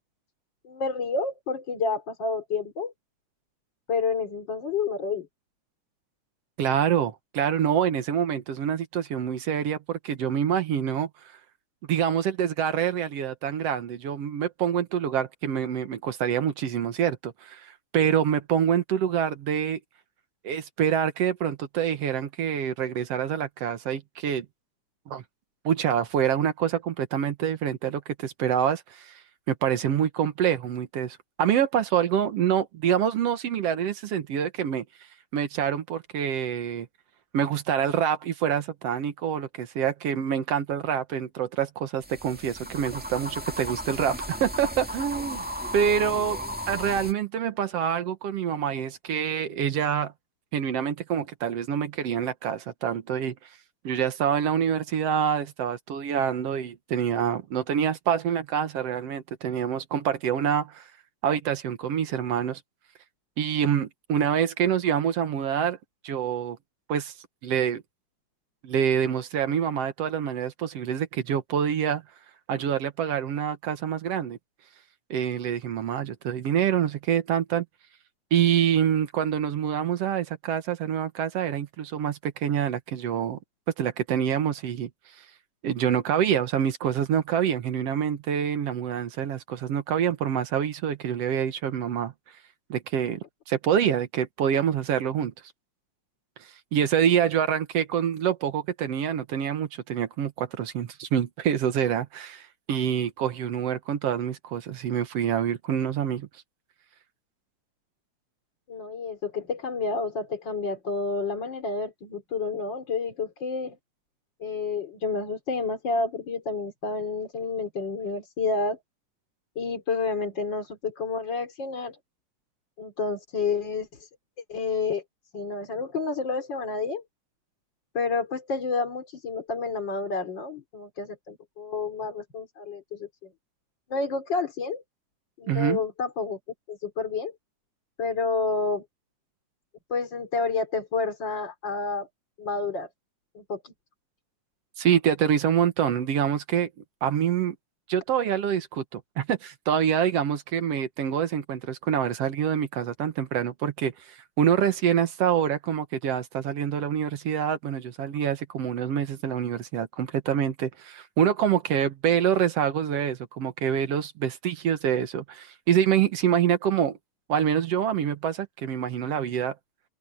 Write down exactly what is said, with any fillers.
Me río porque ya ha pasado tiempo, pero en ese entonces no me reí. Claro, claro, no, en ese momento es una situación muy seria porque yo me imagino, digamos, el desgarre de realidad tan grande. Yo me pongo en tu lugar, que me, me, me costaría muchísimo, ¿cierto? Pero me pongo en tu lugar de esperar que de pronto te dijeran que regresaras a la casa y que, bueno, pucha, fuera una cosa completamente diferente a lo que te esperabas, me parece muy complejo, muy teso. A mí me pasó algo, no, digamos, no similar en ese sentido de que me, me echaron porque me gustara el rap y fuera satánico o lo que sea, que me encanta el rap, entre otras cosas, te confieso que me gusta mucho que te guste el rap. Pero ah, realmente me pasaba algo con mi mamá y es que ella genuinamente como que tal vez no me quería en la casa tanto y yo ya estaba en la universidad, estaba estudiando y tenía, no tenía espacio en la casa realmente, teníamos, compartía una habitación con mis hermanos y mm, una vez que nos íbamos a mudar, yo pues le le demostré a mi mamá de todas las maneras posibles de que yo podía ayudarle a pagar una casa más grande. Eh, le dije, mamá, yo te doy dinero, no sé qué, tan, tan. Y mm, cuando nos mudamos a esa casa, esa nueva casa, era incluso más pequeña de la que yo, pues de la que teníamos y eh, yo no cabía, o sea, mis cosas no cabían, genuinamente en la mudanza las cosas no cabían, por más aviso de que yo le había dicho a mi mamá de que se podía, de que podíamos hacerlo juntos. Y ese día yo arranqué con lo poco que tenía, no tenía mucho, tenía como cuatrocientos mil pesos, era, y cogí un Uber con todas mis cosas y me fui a vivir con unos amigos. No, y eso que te cambia, o sea, te cambia toda la manera de ver tu futuro, ¿no? Yo digo que eh, yo me asusté demasiado porque yo también estaba en ese momento en la universidad y pues obviamente no supe cómo reaccionar. Entonces, eh, sí, no es algo que no se lo deseo a nadie, pero pues te ayuda muchísimo también a madurar, ¿no? Como que hacerte un poco más responsable de tus acciones. No digo que al cien, no Ujú. digo tampoco que esté súper bien, pero pues en teoría te fuerza a madurar un poquito. Sí, te aterriza un montón. Digamos que a mí, m- yo todavía lo discuto. Todavía digamos que me tengo desencuentros con haber salido de mi casa tan temprano porque uno recién hasta ahora como que ya está saliendo de la universidad. Bueno, yo salí hace como unos meses de la universidad completamente. Uno como que ve los rezagos de eso, como que ve los vestigios de eso. Y se, imagi- se imagina como, o al menos yo, a mí me pasa que me imagino la vida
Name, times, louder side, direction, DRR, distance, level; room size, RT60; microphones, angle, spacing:
voice 1, 0.6-2.9 3.9-5.3 108.7-113.8 114.4-118.8 119.6-122.0 122.8-124.1 124.5-125.0 125.3-127.0 127.9-133.3 133.9-134.8 135.4-136.4 136.7-137.3 138.0-138.8 139.9-142.1 142.4-142.9 143.4-143.7, left 4 dB, 35° left, 3.4 m, -29 dB
voice 2, 6.6-11.1 11.9-19.8 20.4-24.5 25.1-25.2 25.7-29.2 29.5-34.8 35.3-36.9 37.3-45.4 45.7-46.4 46.7-50.1 50.5-53.3 53.8-60.9 61.2-62.6 63.4-65.8 66.0-66.6 66.9-67.1 67.4-67.8 68.6-72.0 72.5-74.4 75.1-77.7 78.3-83.4 83.8-84.9 85.6-92.1 92.7-95.3 96.7-106.3 135.5-135.8 144.8-146.7 147.0-147.6 147.9-167.0 167.3-169.6, right 9 dB, 60° right, 2.0 m, -26 dB
sound 1, 42.0-47.1, equal, 5° right, 0.7 m, -35 dB
open air
omnidirectional pair, 3.8 m